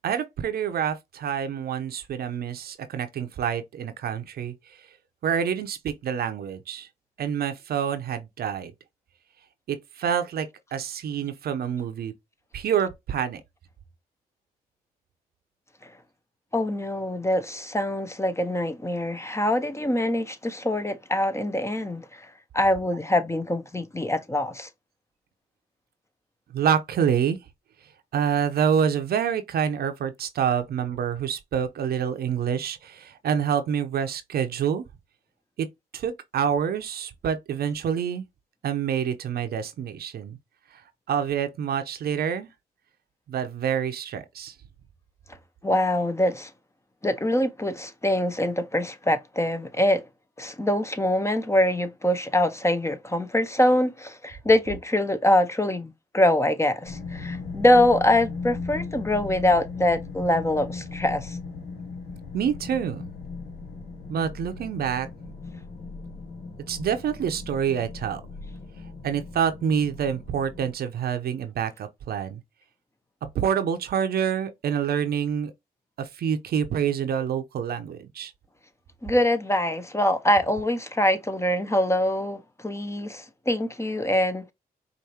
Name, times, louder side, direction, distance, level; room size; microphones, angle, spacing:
voice 1, 0.0-4.5 5.2-6.9 7.2-8.7 9.7-12.1 12.5-13.4 26.5-27.4 28.1-34.8 35.6-35.7 35.9-38.2 38.6-40.4 41.1-42.5 43.3-44.5 62.3-63.1 64.1-65.1 66.7-68.2 69.0-72.4 73.3-75.5 76.0-78.3, right 8 dB, 75° right, 0.7 m, -27 dB
voice 2, 16.5-24.7 45.6-46.5 47.0-50.0 50.4-61.4 79.0-84.5, left 1 dB, 15° left, 0.9 m, -24 dB
sound 1, 56.9-70.7, left 4 dB, 85° left, 1.3 m, -38 dB
4.9 x 2.6 x 2.8 m
supercardioid pair, 55°, 16 cm